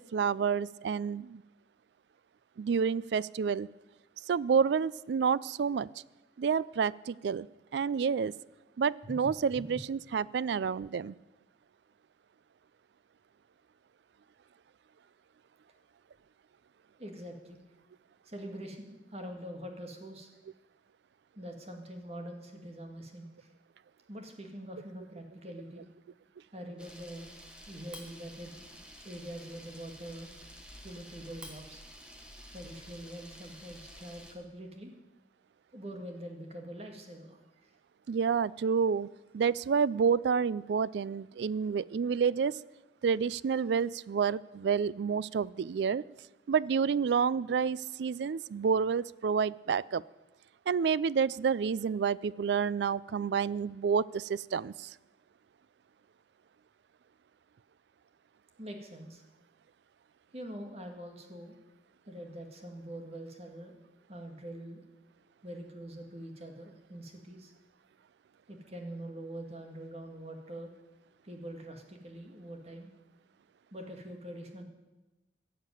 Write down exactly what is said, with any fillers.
flowers and during festival. So borewells not so much. They are practical and yes, but no celebrations happen around them. Exactly. Celebration around a water source. That's something modern cities are missing. But speaking of you know practicality, I remember hearing that in areas where the water you know table drops, traditional wells sometimes dry completely. Borewell then become a lifesaver. Yeah, true. That's why both are important. In vi- in villages, traditional wells work well most of the year, but during long dry seasons, borewells provide backup. And maybe that's the reason why people are now combining both the systems. Makes sense. You know, I've also read that some borewells are uh, drilled very closer to each other in cities. It can, you know, lower the underground water table drastically over time. But if your traditional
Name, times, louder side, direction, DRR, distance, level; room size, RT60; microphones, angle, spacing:
voice 1, 0.0-1.4 2.6-3.7 4.3-5.9 6.4-7.5 7.7-8.3 8.8-11.2 38.1-39.1 39.3-42.6 43.0-46.0 46.5-50.0 50.7-54.9, right 6 dB, 70° right, 21 dB, 0.3 m, -29 dB
voice 2, 9.0-9.8 17.0-17.6 18.2-20.3 21.4-23.5 24.1-25.9 26.5-28.6 29.0-30.4 30.8-31.8 32.5-34.9 35.7-37.7 58.6-59.2 60.3-61.6 62.1-63.8 64.1-64.8 65.4-67.5 68.5-70.7 71.2-72.9 73.7-74.6, right 1 dB, 35° right, 4 dB, 1.9 m, -44 dB
Camera, 26.8-34.3, equal, 5° right, 1.4 m, -50 dB
16.0 x 6.7 x 9.1 m, 1.1 s
head